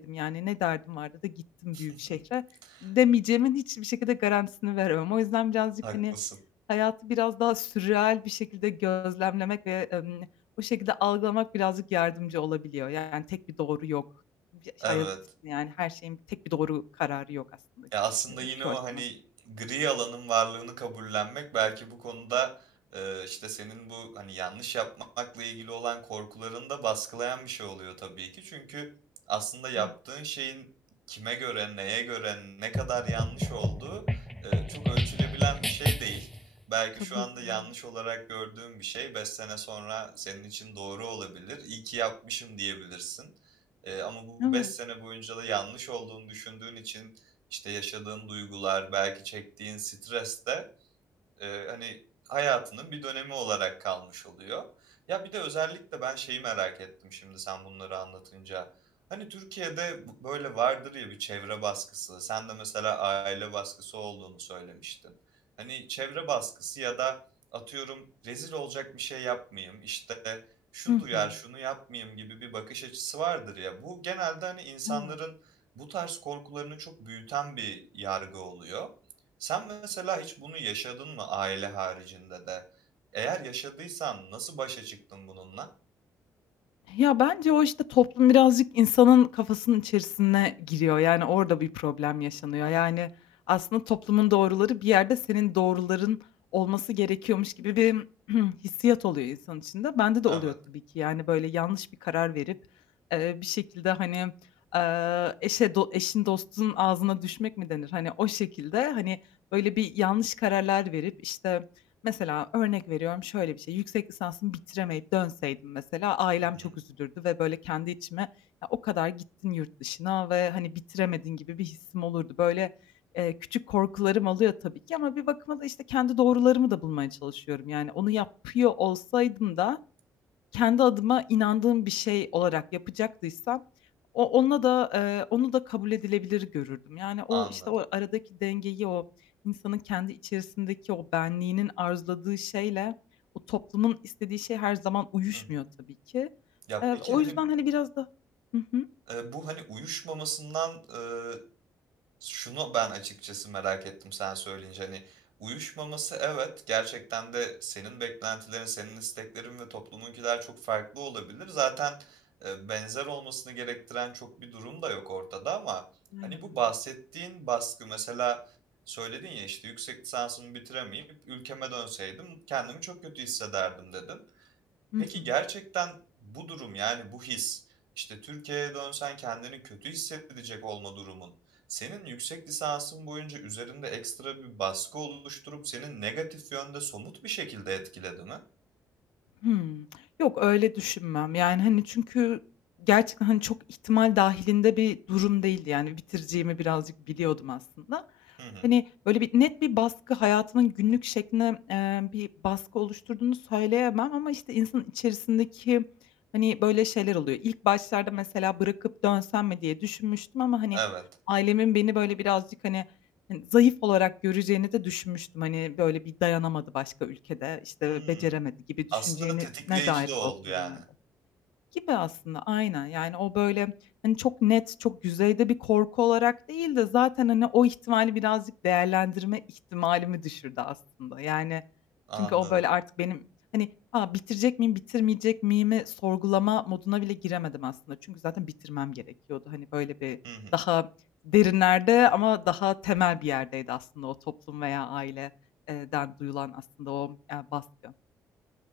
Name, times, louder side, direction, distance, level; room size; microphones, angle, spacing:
voice 1, 0.0-1.3 1.6-2.4 2.8-6.1 6.7-10.3 10.6-14.0 14.9-15.1 15.4-16.2 16.5-17.4 17.8-17.9 18.6-19.0 37.2-37.7 44.4-44.7 70.9-71.2 74.9-75.1 86.9-93.1 93.5-96.2 96.5-100.5 100.9-102.5 103.1-104.3 104.7-109.2 109.5-111.6 112.0-116.7 117.0-118.3 118.7-122.7 123.1-129.8 130.5-133.6 134.1-139.0 139.4-142.9 143.5-145.6 146.1-146.3 146.8-148.1 148.5-148.8 166.1-166.5 174.9-175.3 189.4-189.9 190.2-192.4 192.8-193.6 193.8-198.0 198.6-205.8 206.3-208.7 209.0-210.8 211.3-212.8 213.3-218.5 218.8-220.3 220.6-220.8 221.9-223.7 224.0-229.4 229.7-231.6 232.2-233.2 233.5-239.0 239.3-240.2 240.5-240.9 241.2-244.1 244.5-245.3 245.7-247.9, left 12 dB, 70° left, 0.4 m, -27 dB
voice 2, 1.7-2.2 2.6-2.9 5.8-6.4 14.8-15.2 17.9-28.9 29.3-30.6 31.1-36.3 36.7-43.3 43.8-47.1 47.5-50.6 51.4-52.0 52.3-58.6 59.1-65.1 65.6-67.2 67.5-70.4 70.7-75.3 75.8-78.9 79.4-82.6 83.1-85.7 100.3-100.5 116.6-116.7 137.3-137.7 145.3-145.6 146.7-147.4 149.1-151.4 152.2-165.8 166.2-168.4 168.9-174.5 175.0-175.9 176.2-177.6 178.0-181.3 181.7-188.4 198.4-198.7 210.7-211.0 217.8-218.4 218.9-220.8 232.1-232.5 240.2-240.5, right 8 dB, 75° right, 1.2 m, -35 dB
sound 1, 32.7-36.4, left 1 dB, 5° left, 0.4 m, -30 dB
9.0 x 3.5 x 6.4 m
hypercardioid pair, 40°, 9 cm